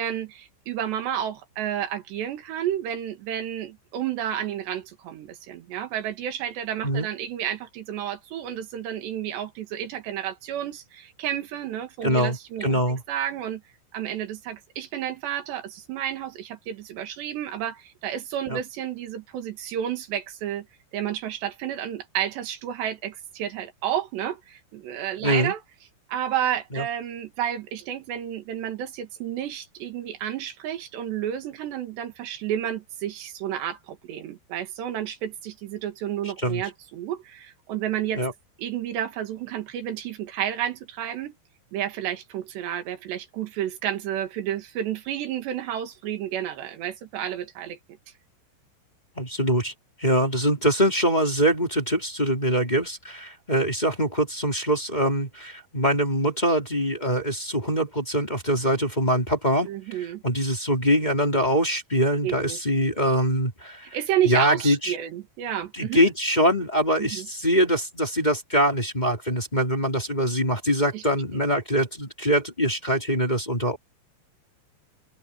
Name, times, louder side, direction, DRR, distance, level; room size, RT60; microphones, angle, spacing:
voice 1, 0.0-13.6 13.9-20.7 20.9-25.6 26.1-38.3 38.6-41.3 41.7-47.8 59.6-60.2 62.2-62.6 63.9-66.1 67.0-67.3 70.9-71.0 71.3-71.4, right 10 dB, 65° right, 3.9 m, -31 dB
voice 2, 12.0-12.4 12.6-13.0 18.5-18.6 25.2-25.5 26.7-26.8 36.4-36.6 38.2-38.3 49.2-49.7 50.0-59.7 60.2-63.9 64.2-64.9 65.7-73.8, equal, 10° left, 2.4 m, -23 dB
open air
omnidirectional pair, 5.7 m